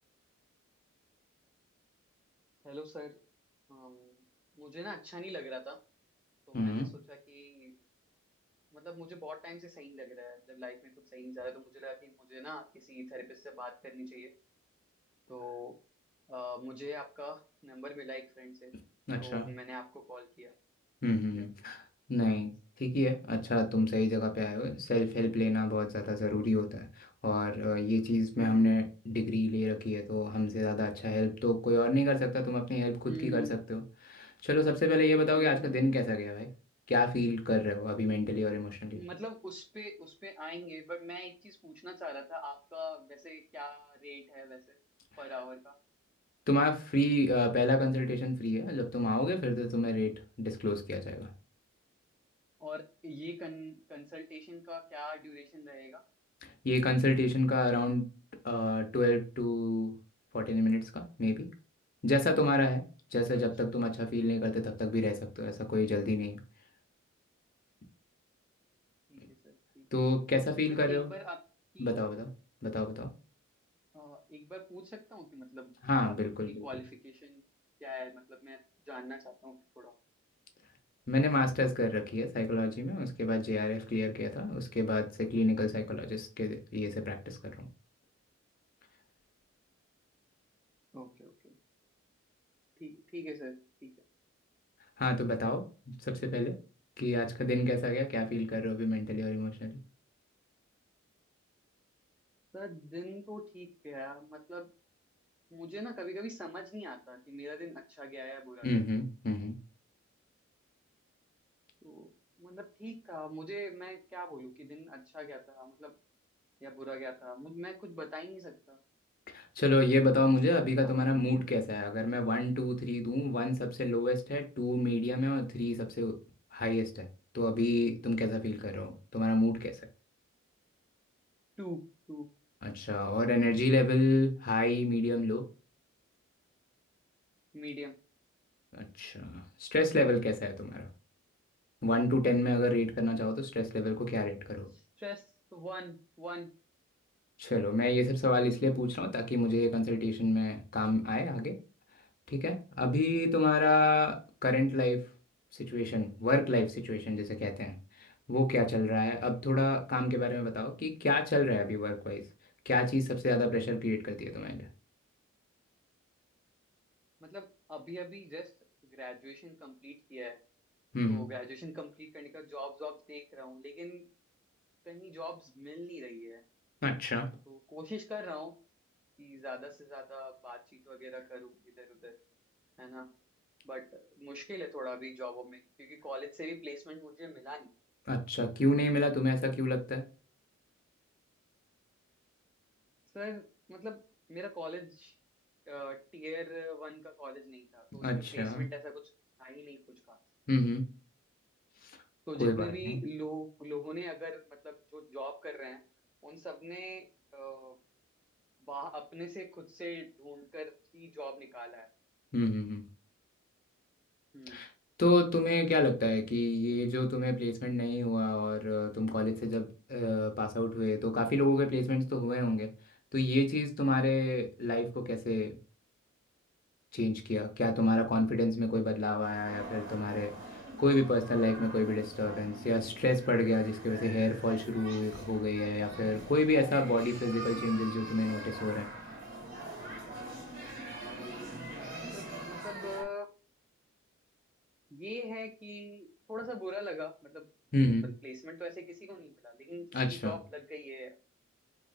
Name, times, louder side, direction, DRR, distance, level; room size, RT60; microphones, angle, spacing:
voice 1, 2.6-3.2 3.7-4.1 4.5-5.8 6.5-7.8 8.7-14.3 15.3-15.8 16.3-18.7 19.2-20.5 21.3-21.5 28.4-28.8 33.1-33.5 35.3-35.8 38.9-44.8 45.2-45.7 52.6-56.0 63.3-63.4 69.1-69.9 70.7-71.4 71.7-72.0 73.9-75.7 76.0-76.1 76.5-77.4 77.8-78.6 78.9-79.9 90.9-91.6 92.8-93.9 102.5-104.7 105.5-108.8 111.8-112.1 112.4-115.9 116.6-118.8 120.8-120.9 131.6-131.8 132.1-132.3 137.5-137.9 144.7-145.2 145.5-146.5 167.2-168.5 168.9-170.4 171.1-174.1 174.8-176.4 177.5-178.5 179.2-182.1 182.8-183.1 183.6-187.7 193.1-193.4 193.7-194.0 194.3-195.1 195.7-199.0 199.4-200.2 202.3-205.8 206.2-207.1 207.3-207.8 208.6-211.9 214.3-214.6 241.4-241.6 242.1-243.3 244.9-247.4 247.8-251.1, left 1 dB, 5° right, 2 dB, 0.5 m, -44 dB
voice 2, 6.5-6.9 19.1-19.5 21.0-21.8 22.1-22.5 22.8-36.5 36.9-39.0 46.5-50.1 50.4-51.3 56.6-58.1 58.4-59.9 60.3-61.5 62.0-62.8 63.1-66.4 69.9-71.1 71.8-72.3 72.6-73.1 75.8-76.6 81.1-87.7 95.0-96.5 97.0-99.8 108.6-109.6 119.3-126.1 126.5-127.1 127.3-129.8 132.6-135.4 138.7-140.9 141.8-144.7 147.4-151.5 152.3-154.2 154.4-155.0 155.5-162.2 162.7-164.7 170.9-171.2 176.8-177.3 188.1-190.0 198.0-198.6 200.5-200.8 202.4-203.0 212.3-212.8 214.5-214.7 215.0-222.7 223.1-225.6 226.9-238.9 247.7-248.1 249.9-250.4, left 2 dB, 45° left, 6 dB, 0.7 m, -30 dB
sound 1, 229.2-243.0, right 2 dB, 45° right, 1.9 m, -43 dB
4.4 x 3.1 x 2.5 m, 0.33 s
head